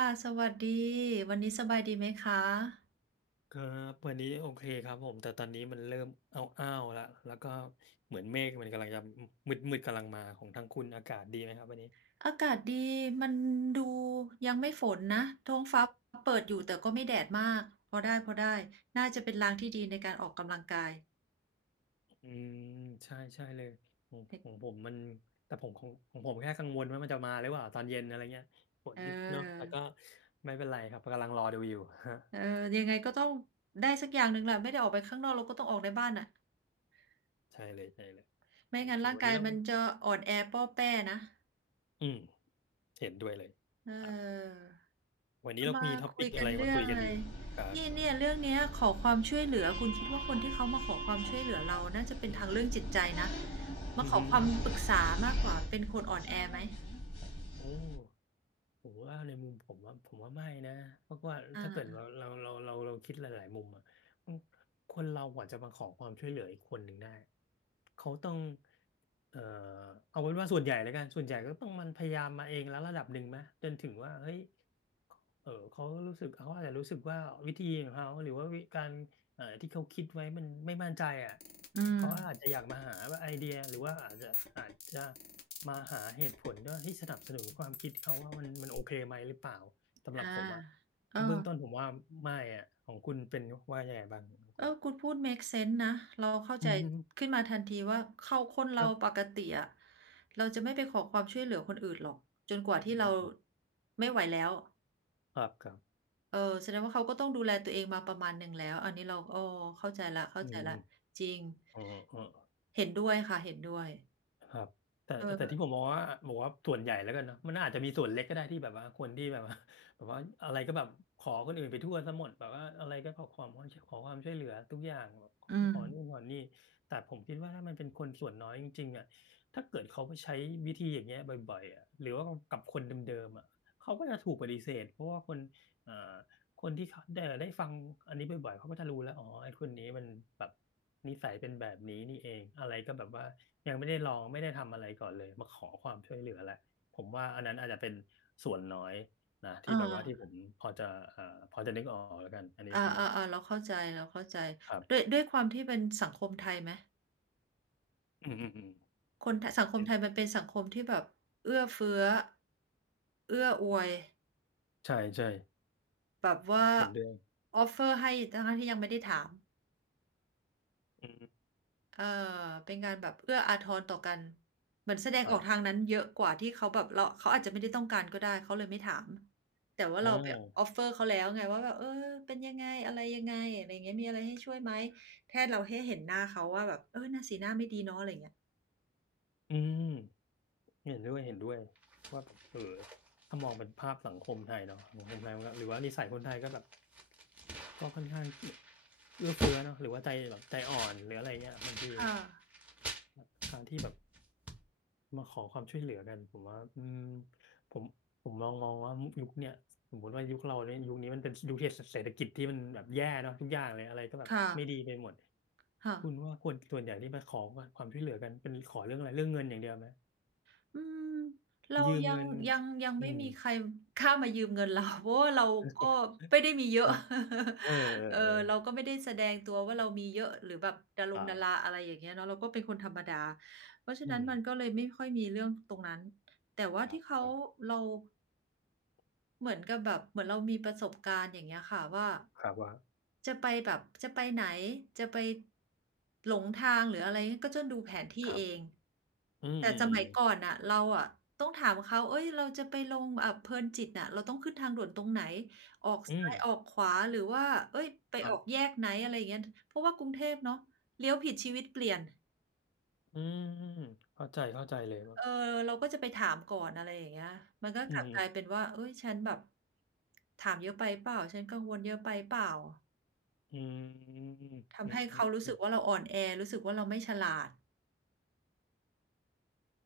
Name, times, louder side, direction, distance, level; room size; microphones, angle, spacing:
voice 1, 0.0-2.8 12.2-15.9 16.1-21.0 29.0-29.7 32.3-33.4 33.7-36.3 38.7-41.3 43.9-44.8 45.6-47.3 47.7-53.7 54.0-56.8 61.5-62.0 81.7-82.3 90.2-90.7 91.1-91.5 94.6-96.8 97.2-99.7 100.0-102.2 102.5-103.4 104.0-104.7 106.3-110.8 111.2-111.6 112.8-114.0 115.2-115.5 125.5-126.0 149.7-150.1 152.7-156.8 159.2-161.1 161.4-162.3 163.3-164.1 166.2-166.9 167.5-169.4 172.0-174.4 174.9-179.2 179.8-188.3 201.9-202.3 214.3-214.6 215.8-216.0 220.7-221.3 221.7-236.1 236.6-238.1 239.4-242.3 243.2-245.4 246.2-248.7 249.6-251.1 251.4-260.6 261.0-262.1 265.2-269.5 270.4-272.8 274.7-277.5, right 6 dB, 70° right, 0.4 m, -34 dB
voice 2, 3.5-11.9 22.2-23.8 24.1-25.2 25.5-28.4 28.9-32.3 37.5-38.2 38.8-39.6 42.0-42.3 43.0-43.5 44.0-44.1 45.4-47.2 47.5-47.8 52.2-52.5 54.0-54.5 57.6-58.1 58.8-63.8 64.3-64.4 64.9-67.2 68.0-68.6 69.3-74.5 75.5-79.1 79.4-81.4 82.0-85.2 85.6-89.7 90.0-90.6 91.2-94.5 96.6-97.0 98.8-98.9 102.9-103.1 105.4-105.8 110.4-110.8 111.7-112.4 114.4-114.7 115.1-125.3 125.7-133.4 133.8-136.2 136.6-140.5 141.0-143.3 143.7-146.6 146.9-148.0 148.4-149.1 149.4-153.0 154.7-154.8 158.2-158.8 159.8-159.9 164.8-165.4 166.8-167.2 171.0-171.2 175.2-175.4 180.0-180.5 189.5-190.1 190.8-191.7 192.1-192.9 193.3-196.6 197.8-198.6 199.2-202.1 203.2-203.9 205.1-207.9 208.3-209.6 209.9-215.1 216.0-219.9 221.8-222.5 223.0-223.4 225.6-225.7 226.2-226.3 226.9-227.0 227.6-228.5 231.1-231.4 234.1-234.4 236.9-237.3 242.4-242.8 248.2-248.4 249.4-250.1 256.1-256.4 258.2-258.4 263.1-265.2 267.9-268.2 273.5-275.5, left 7 dB, 90° left, 0.3 m, -41 dB
sound 1, 46.3-58.0, equal, 30° left, 1.2 m, -39 dB
sound 2, 81.3-88.8, left 9 dB, 65° left, 0.7 m, -42 dB
sound 3, 191.7-193.8 194.2-194.4 194.7-195.9 196.2-203.0 203.4-204.2 204.5-204.6, right 1 dB, 10° right, 0.5 m, -44 dB
4.3 x 2.1 x 2.5 m
head